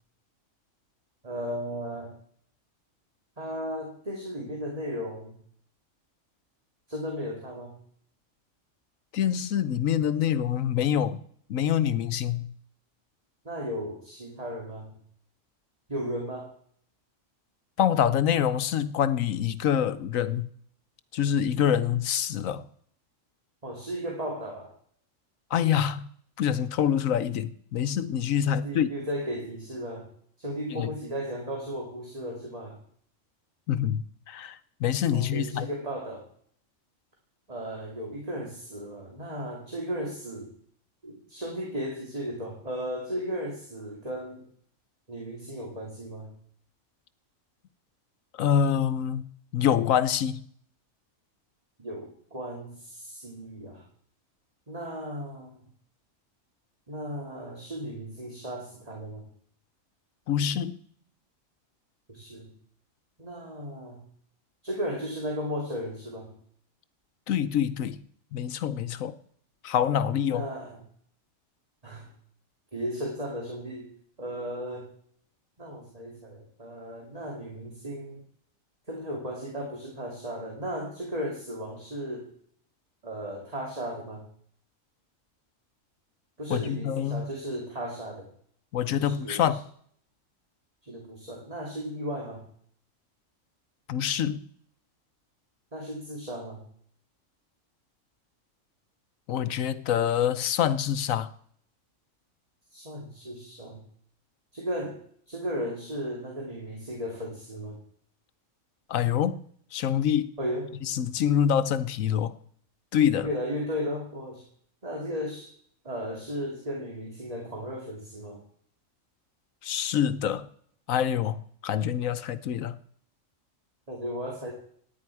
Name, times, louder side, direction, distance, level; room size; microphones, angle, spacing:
voice 1, 1.2-2.2 3.4-5.4 6.9-7.8 13.4-15.0 15.9-16.5 23.6-24.7 28.5-30.1 30.4-32.8 35.1-36.3 37.5-40.5 41.0-44.5 45.1-46.4 51.8-53.9 54.7-55.7 56.9-59.3 62.1-62.5 63.2-64.1 64.6-66.4 70.3-70.8 71.8-72.1 72.7-73.9 74.2-74.9 75.6-78.2 78.9-82.3 83.0-84.3 86.4-88.3 89.0-89.6 90.8-92.5 95.7-96.7 102.7-103.9 104.5-105.0 105.3-107.8 110.4-110.7 113.2-114.5 114.8-115.5 115.8-118.4 123.9-124.5, equal, 30° right, 2.6 m, -35 dB
voice 2, 9.1-11.2 11.5-12.5 17.8-20.5 21.1-22.7 25.5-26.1 26.4-28.9 30.7-30.9 33.7-35.7 48.4-50.4 60.3-60.8 67.3-68.0 68.3-69.2 69.6-70.5 86.5-87.3 88.7-89.6 93.9-94.5 99.3-101.3 108.9-110.3 110.9-112.3 112.9-113.3 119.6-120.5 120.9-122.8, left 9 dB, 80° left, 1.2 m, -26 dB
26.5 x 9.9 x 4.7 m
omnidirectional pair, 1.4 m